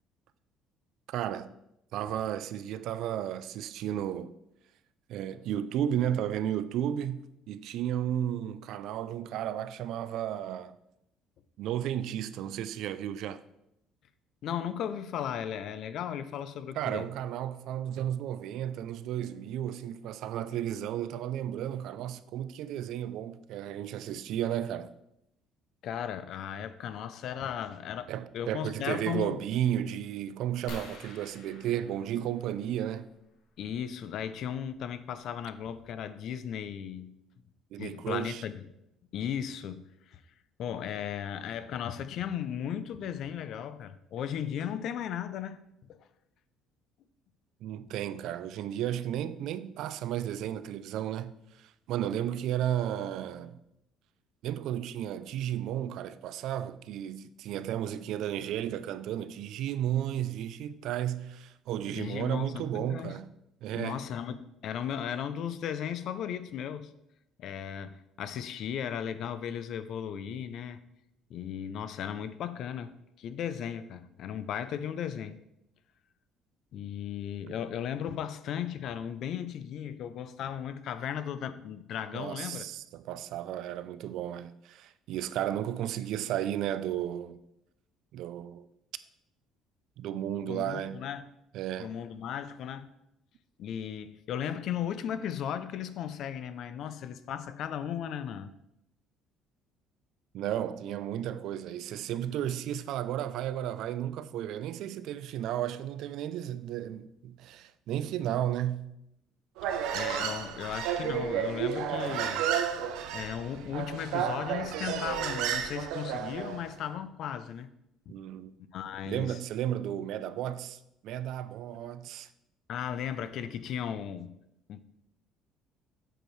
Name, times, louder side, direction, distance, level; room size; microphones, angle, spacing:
voice 1, 1.1-1.5 1.9-4.3 5.1-10.8 11.6-13.4 16.8-24.9 28.1-33.1 37.7-38.4 47.6-53.6 54.4-63.3 63.6-64.0 82.1-87.4 88.1-88.7 90.0-91.0 91.5-91.9 100.3-108.9 118.1-118.5 119.0-122.3, right 11 dB, 55° right, 0.3 m, -33 dB
voice 2, 14.4-17.1 25.8-29.4 33.6-37.2 37.8-38.7 39.1-40.2 40.6-45.6 46.0-46.1 61.9-63.2 63.7-66.9 67.4-70.8 71.3-75.4 76.7-82.7 90.5-91.3 91.8-92.9 93.6-98.5 109.9-112.5 113.1-117.7 118.1-118.2 118.7-119.4 122.7-124.4 124.7-124.8, left 9 dB, 50° left, 0.4 m, -36 dB
sound 1, 30.7-33.0 34.7-34.8 35.4-35.5 35.8-36.0, left 2 dB, 85° left, 1.6 m, -48 dB
Human voice, 109.6-116.7, right 8 dB, 90° right, 0.7 m, -32 dB
7.7 x 6.5 x 3.1 m
cardioid pair, 175°, 0 cm